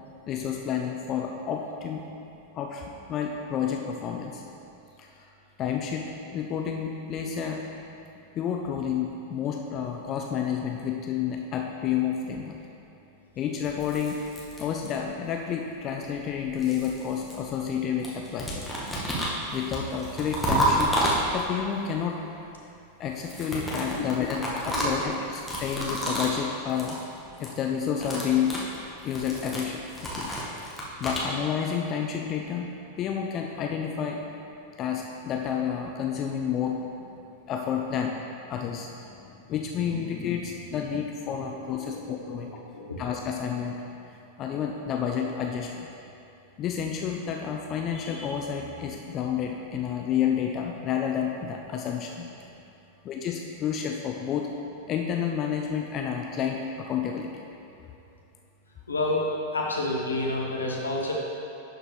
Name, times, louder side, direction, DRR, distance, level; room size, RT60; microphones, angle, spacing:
voice 1, 0.3-2.1 2.5-4.4 5.0-5.3 5.6-7.6 8.4-12.6 13.4-14.2 14.6-18.6 19.5-20.9 21.3-22.2 23.0-27.0 27.4-28.6 29.0-30.3 30.7-30.8 31.0-34.2 34.8-36.8 37.5-38.1 38.5-38.9 39.2-42.5 43.0-45.7 46.6-52.3 53.0-54.5 54.9-57.4, left 8 dB, 35° left, 1 dB, 0.5 m, -30 dB
sound 1, 13.6-15.2 16.2-17.8 18.0-21.7 23.1-26.4 26.7-27.0 27.3-27.6 27.9-31.3, right 1 dB, 5° left, 1.4 m, -30 dB
voice 2, 58.9-59.3 59.5-61.1, left 2 dB, 75° left, -2 dB, 1.1 m, -29 dB
11.5 x 4.5 x 3.3 m, 2.7 s
figure-of-eight pair, 90°, 0 cm